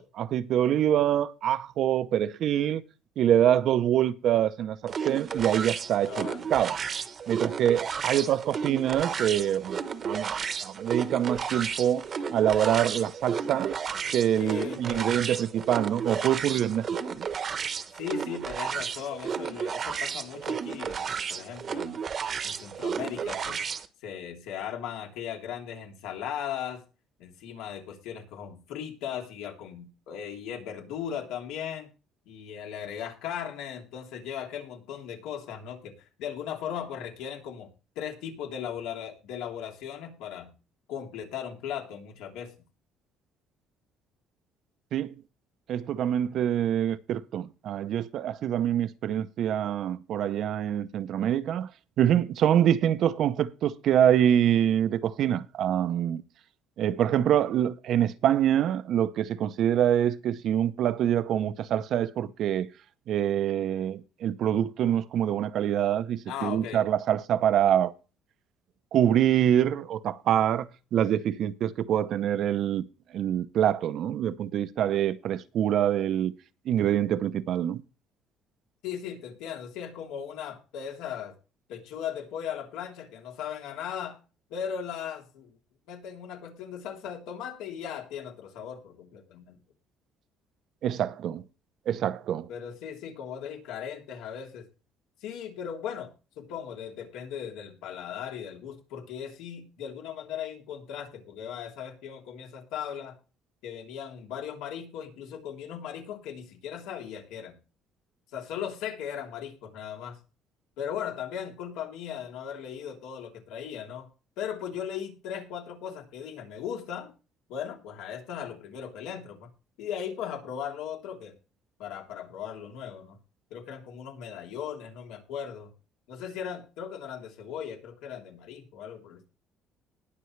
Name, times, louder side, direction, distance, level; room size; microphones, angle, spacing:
voice 1, 0.0-2.8 3.2-6.8 7.3-10.4 10.6-12.0 12.3-13.7 14.1-17.3 44.9-45.1 45.7-51.7 52.0-56.2 56.8-62.7 63.1-67.9 68.9-70.7 70.9-72.8 73.1-76.3 76.7-77.8 90.8-91.4 91.9-92.5, right 10 dB, 60° right, 0.7 m, -25 dB
sound 1, 4.9-23.9, right 6 dB, 40° right, 1.0 m, -33 dB
voice 2, 6.0-6.5 14.4-15.2 17.9-22.0 22.4-23.6 24.0-26.8 27.2-31.9 32.3-35.9 36.2-37.7 37.9-40.5 40.9-42.5 66.3-66.9 78.8-81.3 81.7-84.2 84.5-85.5 85.9-89.6 92.5-94.6 95.2-96.1 96.4-103.2 103.6-107.6 108.3-110.2 110.8-114.1 114.4-117.1 117.5-119.5 119.8-121.3 121.8-123.2 123.5-125.7 126.1-129.3, left 8 dB, 90° left, 3.2 m, -37 dB
19.5 x 6.9 x 3.2 m
cardioid pair, 125°, 0 cm